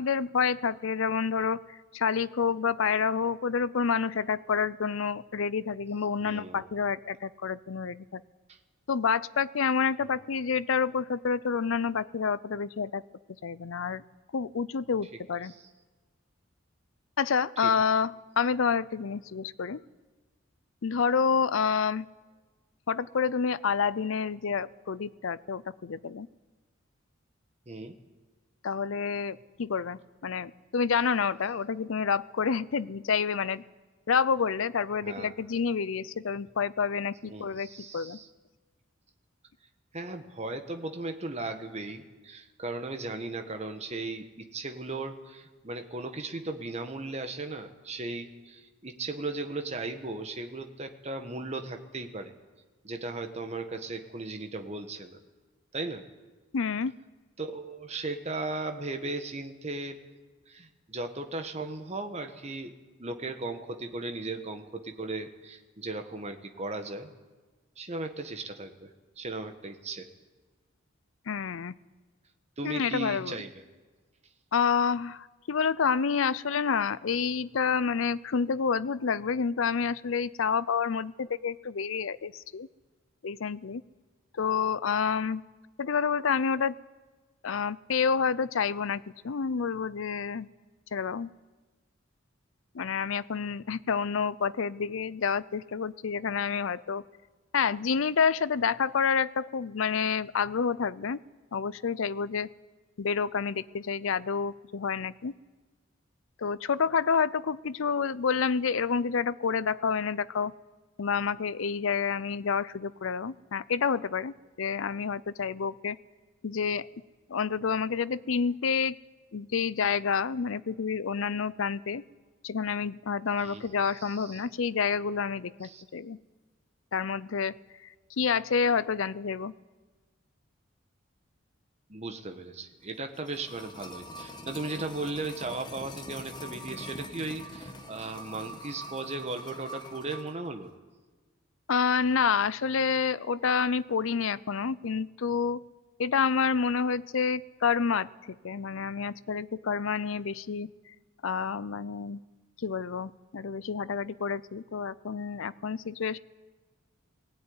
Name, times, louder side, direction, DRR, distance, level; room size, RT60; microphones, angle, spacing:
voice 1, 0.0-8.2 8.9-13.0 13.4-14.0 14.3-15.5 17.2-19.8 20.8-22.1 22.9-26.3 28.6-33.6 34.1-38.2 56.5-56.9 71.3-71.7 72.6-73.4 74.5-82.7 83.2-83.8 84.4-85.4 85.8-86.8 87.4-90.5 90.9-91.3 92.7-97.0 97.5-101.2 101.5-102.5 103.0-105.3 106.4-110.5 111.0-116.0 116.4-116.9 117.3-119.0 119.3-122.0 122.4-126.2 126.9-127.6 128.2-129.5 141.7-145.6 146.0-150.7 151.2-152.2 152.6-156.2, left 6 dB, 80° left, 18 dB, 0.5 m, -28 dB
voice 2, 6.2-6.7 8.5-8.6 15.5-15.6 17.6-17.7 27.7-28.0 35.0-35.3 37.2-38.3 39.9-52.3 52.8-55.2 55.7-56.0 57.4-60.0 60.5-62.7 63.0-67.1 67.8-68.9 69.2-70.1 72.6-73.5 123.4-123.6 124.0-124.4 125.6-125.8 131.9-140.7, right 2 dB, 35° right, 6 dB, 1.4 m, -37 dB
sound 1, 132.9-140.3 140.6-140.7, equal, 20° left, 1.6 m, -43 dB
19.5 x 16.0 x 9.6 m, 1.3 s
head